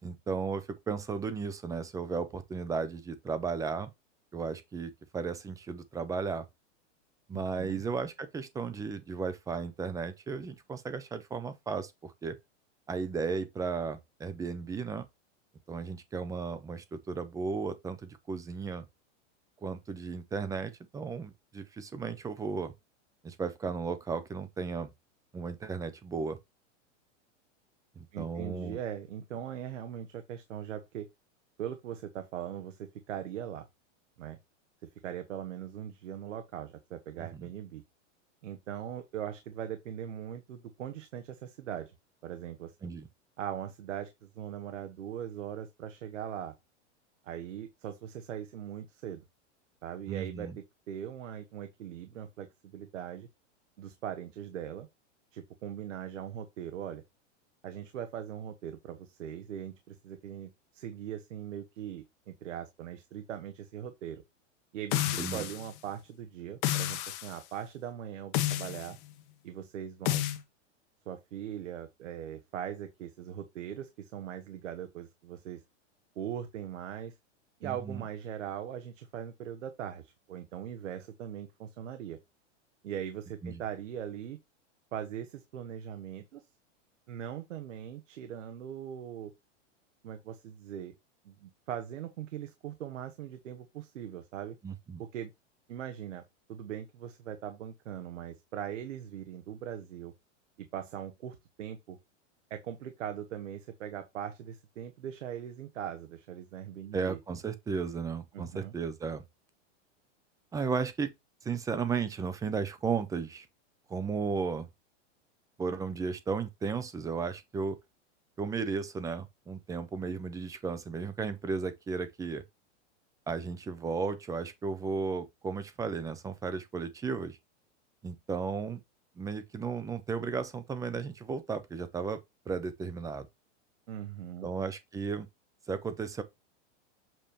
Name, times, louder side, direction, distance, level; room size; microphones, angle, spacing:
voice 1, 0.0-3.9 4.3-6.4 7.3-12.4 12.9-15.1 15.7-18.8 19.6-22.7 23.2-24.9 25.3-26.4 28.0-28.8 37.2-37.5 42.8-43.1 50.1-50.6 65.2-65.5 77.6-78.0 83.4-83.6 94.6-95.0 106.9-109.2 110.5-111.1 111.4-113.5 113.9-114.7 115.6-117.8 118.4-122.4 123.3-127.4 128.0-128.8 129.2-133.3 134.4-135.3 135.7-136.2, right 5 dB, 10° right, 0.6 m, -35 dB
voice 2, 7.3-7.8 28.1-31.1 31.6-33.6 34.2-34.4 34.8-37.8 38.4-41.9 42.2-42.9 43.4-46.5 47.2-49.2 49.8-53.3 53.8-54.9 55.3-57.0 57.6-64.2 64.7-69.0 69.4-70.2 71.1-75.6 76.2-77.1 77.6-82.2 82.8-84.4 84.9-86.5 87.1-89.3 90.0-90.9 91.2-94.6 95.0-95.3 95.7-96.2 96.5-100.1 100.6-102.0 102.5-107.2 108.3-108.7 133.9-134.5, right 10 dB, 85° right, 1.2 m, -40 dB
sound 1, 64.9-65.7 66.6-67.3 68.3-68.9 70.1-70.4, left 13 dB, 45° left, 1.2 m, -30 dB
7.6 x 2.8 x 5.1 m
supercardioid pair, 145°, 36 cm